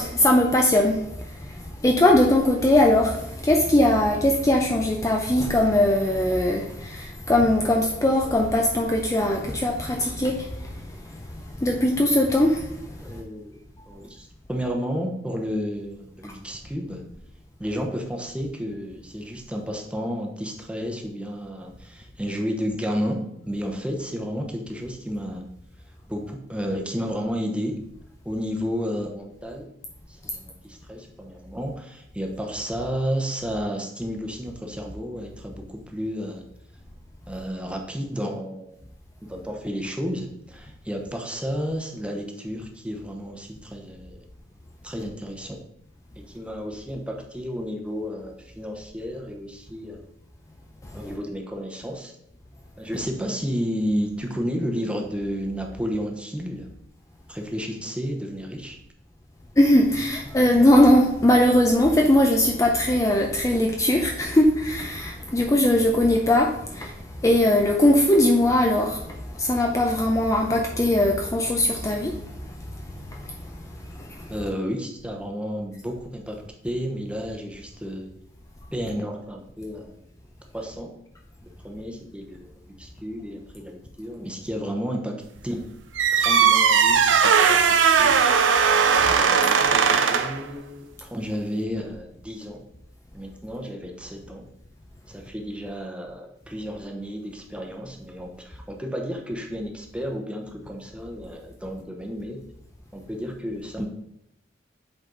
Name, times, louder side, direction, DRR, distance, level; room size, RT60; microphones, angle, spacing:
voice 1, 0.0-12.9 59.6-73.6 73.9-74.3, left 1 dB, 15° left, 1 dB, 0.5 m, -21 dB
voice 2, 13.0-13.6 13.9-17.0 17.6-25.5 26.1-27.8 28.2-29.7 30.1-36.4 37.3-38.8 39.2-44.3 44.8-45.6 46.1-50.0 50.9-52.1 52.8-56.7 57.3-58.8 74.3-78.1 78.7-80.0 80.5-80.9 81.6-85.7 86.1-88.3 89.0-92.6 93.1-94.5 95.1-102.5 102.9-103.8, equal, 5° right, 2 dB, 0.9 m, -32 dB
sound 1, 86.0-90.4, right 6 dB, 85° right, 0.6 m, -18 dB
7.8 x 4.2 x 3.9 m, 0.79 s
head